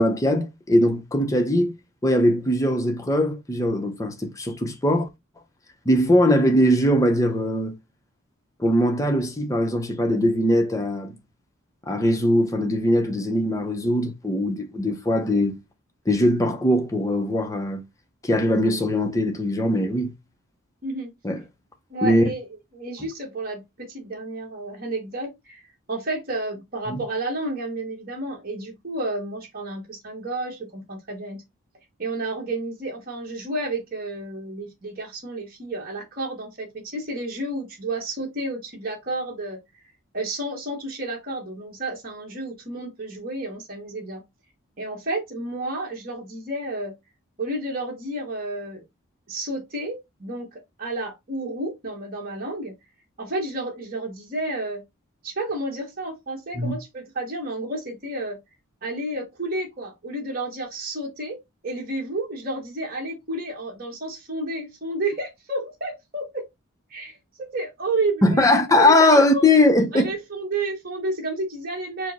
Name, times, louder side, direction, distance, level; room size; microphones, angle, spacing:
voice 1, 0.0-1.7 2.0-5.1 5.9-7.8 8.6-11.2 11.9-15.6 16.1-17.8 18.2-20.1 21.2-21.4 22.0-22.3 26.9-27.0 56.6-56.7 68.2-70.1, left 1 dB, 15° left, 0.6 m, -20 dB
voice 2, 20.8-21.1 21.9-22.4 22.7-25.6 25.9-31.4 32.0-39.6 40.1-44.2 44.8-46.9 47.4-48.8 49.3-52.7 53.2-54.8 55.2-58.4 58.8-66.4 66.9-69.4 69.9-72.1, right 2 dB, 40° right, 1.2 m, -31 dB
4.9 x 2.1 x 4.2 m
head